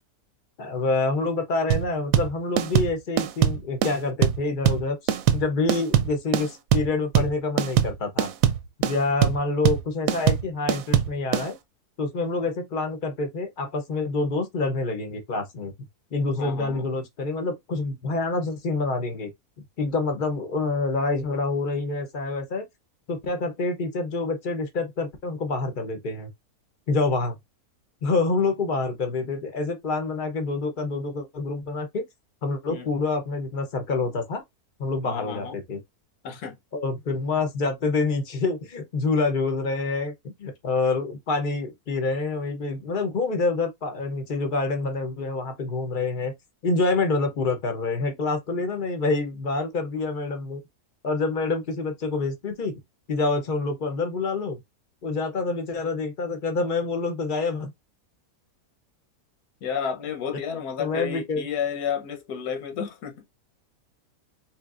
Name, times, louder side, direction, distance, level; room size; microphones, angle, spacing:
voice 1, 0.6-8.3 8.8-11.6 12.0-15.7 16.1-19.3 19.8-22.6 23.1-26.3 26.9-27.4 28.0-32.0 32.4-34.4 34.8-35.8 36.7-40.1 40.4-46.3 46.6-50.6 51.0-52.7 53.1-54.6 55.0-57.7 60.8-61.4, left 3 dB, 45° left, 0.7 m, -27 dB
sound 1, 1.7-11.5, right 10 dB, 70° right, 0.9 m, -22 dB
voice 2, 16.3-16.8 32.7-32.9 35.1-35.5 36.2-36.6 59.6-63.2, left 7 dB, 90° left, 1.5 m, -31 dB
4.3 x 3.2 x 2.4 m
omnidirectional pair, 1.6 m